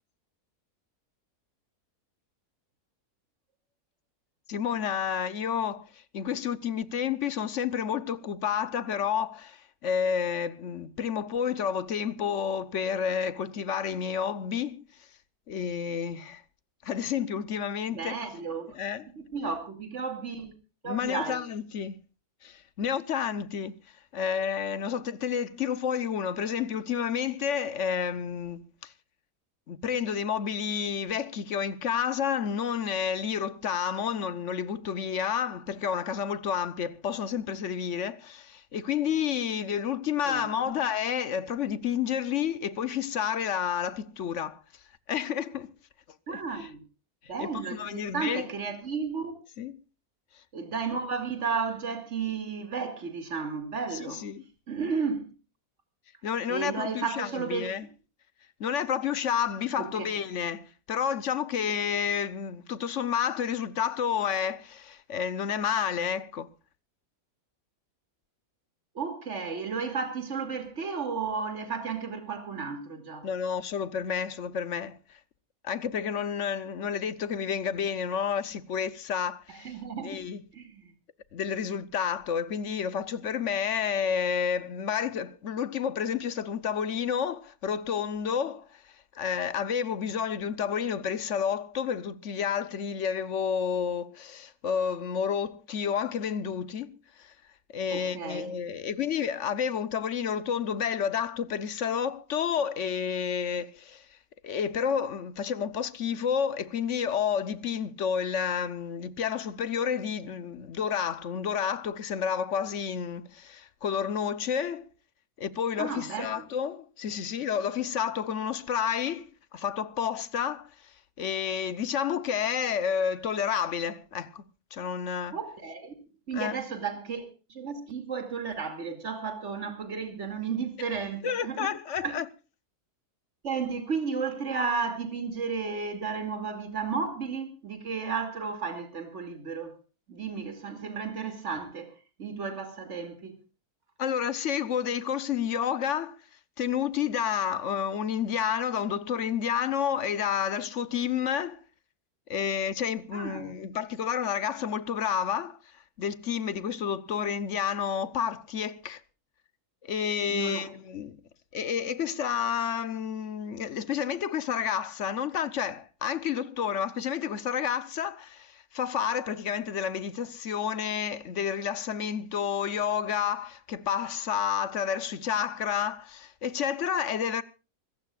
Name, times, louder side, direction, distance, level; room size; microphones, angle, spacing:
voice 1, 4.5-5.9 6.1-14.8 15.5-16.4 16.8-18.2 18.7-19.1 20.8-22.0 22.4-23.7 24.1-28.9 29.7-44.6 45.1-45.7 46.3-46.4 47.4-48.5 49.6-49.7 53.9-54.4 56.2-57.9 58.6-66.5 73.2-75.0 75.6-79.7 80.0-80.4 81.3-88.7 89.1-97.3 97.7-104.1 104.4-114.9 115.4-120.7 121.2-124.4 124.7-125.4 126.4-126.5 131.2-132.2 144.0-146.2 146.6-151.6 152.3-155.6 156.0-159.0 159.8-161.2 161.5-177.4, left 8 dB, 55° left, 1.1 m, -30 dB
voice 2, 17.9-18.8 19.2-20.5 20.8-21.4 40.3-40.8 46.3-46.8 47.3-49.3 50.5-54.2 54.7-55.3 56.5-57.7 59.8-60.1 68.9-73.3 79.5-80.3 80.5-80.9 97.9-98.6 115.8-116.5 125.3-125.9 126.3-131.7 132.0-132.2 133.4-139.8 140.1-141.9 142.2-143.4 153.1-153.5 160.3-160.7, right 5 dB, 45° right, 2.8 m, -33 dB
25.5 x 15.0 x 2.4 m
omnidirectional pair, 1.6 m